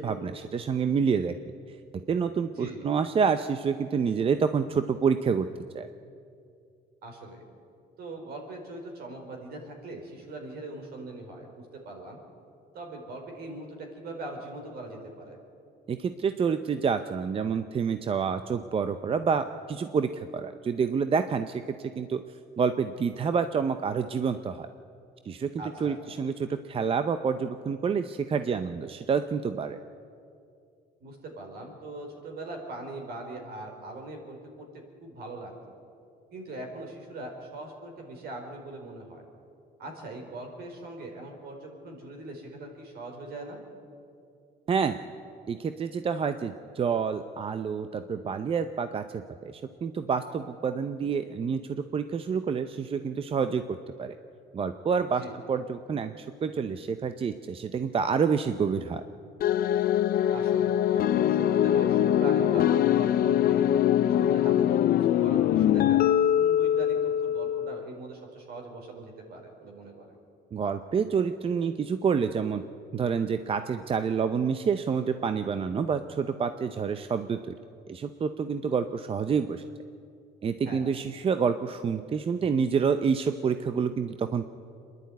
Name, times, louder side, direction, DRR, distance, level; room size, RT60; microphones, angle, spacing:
voice 1, 0.0-1.3 2.1-5.5 5.7-5.9 15.9-22.2 22.6-24.7 25.2-25.5 25.8-29.8 44.7-45.0 45.5-53.6 54.0-54.2 54.5-59.0 70.5-72.6 72.9-77.5 77.9-79.6 80.4-84.4, right 6 dB, 35° right, 10 dB, 0.7 m, -28 dB
voice 2, 2.5-2.8 7.0-7.4 8.0-12.2 12.7-15.4 25.6-25.9 31.0-34.6 35.0-35.7 36.3-39.2 39.8-43.6 55.2-55.4 60.3-63.6 64.1-70.2 80.6-80.9, right 2 dB, 65° right, 2 dB, 4.6 m, -41 dB
sound 1, 59.4-67.8, left 10 dB, 60° left, 0.6 m, -23 dB
25.5 x 11.0 x 9.4 m, 2.5 s
cardioid pair, 110°, 17 cm